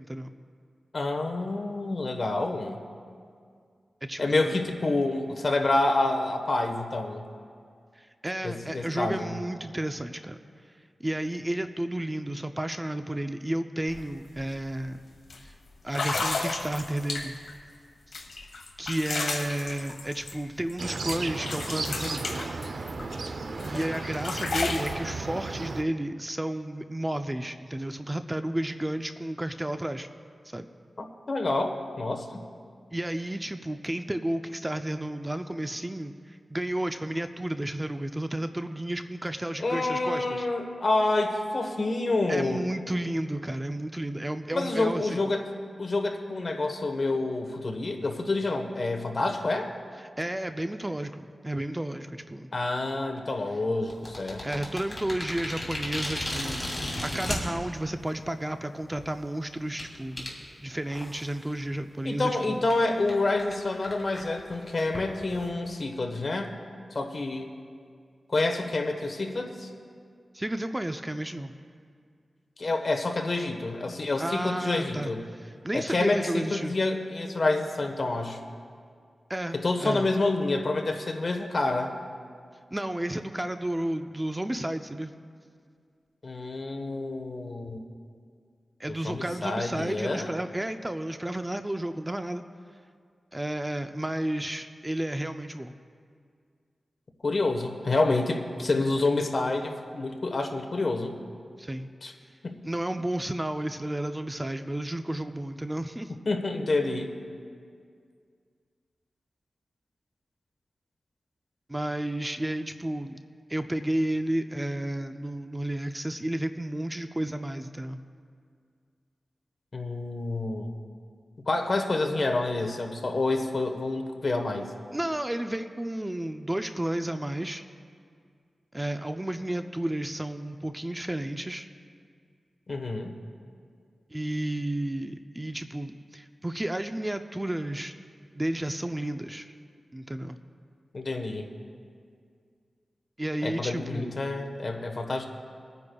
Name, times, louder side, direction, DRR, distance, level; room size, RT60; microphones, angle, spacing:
voice 1, 0.9-2.8 4.2-7.2 8.4-9.3 31.3-32.4 39.6-42.6 44.5-45.5 45.8-49.7 52.5-54.5 62.0-66.6 66.9-67.5 68.3-69.7 72.6-75.2 75.7-78.4 79.5-81.9 86.2-87.8 88.9-90.3 97.2-101.1 102.0-102.1 102.4-102.5 106.2-107.1 119.7-120.7 121.5-124.7 132.7-133.1 140.9-141.5 143.4-145.3, left 2 dB, 55° left, 4 dB, 1.2 m, -28 dB
voice 2, 4.0-4.5 8.0-10.4 11.0-15.0 15.4-15.5 15.8-17.4 18.8-22.4 23.7-30.1 30.5-30.7 32.9-40.5 42.3-45.2 50.2-52.5 54.4-60.3 60.6-62.6 70.3-71.5 74.2-76.7 79.3-80.1 82.7-85.1 88.8-92.4 93.3-95.7 101.6-101.9 102.6-106.1 111.7-113.2 113.5-118.0 124.9-127.6 128.7-131.7 134.1-137.9 138.4-139.5 139.9-140.4 143.2-144.2, right 1 dB, 15° right, 8 dB, 0.5 m, -32 dB
sound 1, 13.9-14.0 14.4-14.7 15.3-15.4 15.9-17.5 18.1-20.8 21.1-23.2 23.6-24.9, left 3 dB, 85° left, 1.2 m, -33 dB
sound 2, 20.8-25.8, right 3 dB, 70° right, 0.6 m, -34 dB
sound 3, 53.9-57.4 58.2-58.3 58.8-59.0 59.8-59.9 60.2-60.3 60.9-61.4 61.7-61.8 62.1-62.2 62.7-62.8 63.1-63.2 63.4-63.5 63.8-65.5, left 1 dB, 20° left, 3.0 m, -34 dB
26.0 x 9.7 x 2.3 m, 2.2 s
wide cardioid pair, 70°, 0 cm